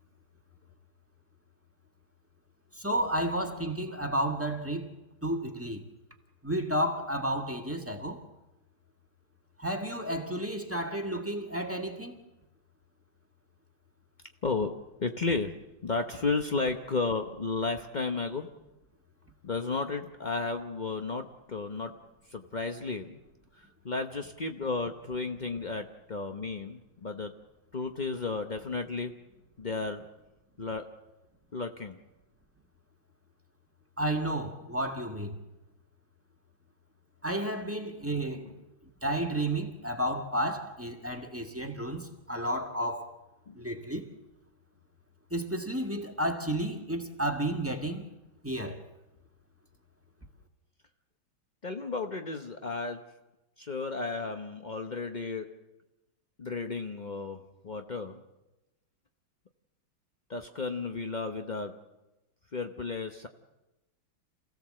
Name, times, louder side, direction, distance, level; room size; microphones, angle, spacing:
voice 1, 2.8-4.9 5.2-5.9 6.4-8.2 9.6-12.2 34.0-35.4 37.2-38.5 39.0-43.1 43.5-44.1 45.3-48.1 48.4-48.9, right 1 dB, 5° right, 1.5 m, -32 dB
voice 2, 14.4-18.5 19.4-22.0 22.3-23.2 23.5-27.4 27.7-29.1 29.6-30.1 30.6-30.9 31.5-32.0 38.3-38.5 43.5-43.8 51.6-53.1 53.6-55.6 56.4-58.2 60.3-61.8 62.5-63.3, left 4 dB, 70° left, 0.4 m, -33 dB
27.5 x 16.5 x 7.6 m
omnidirectional pair, 2.3 m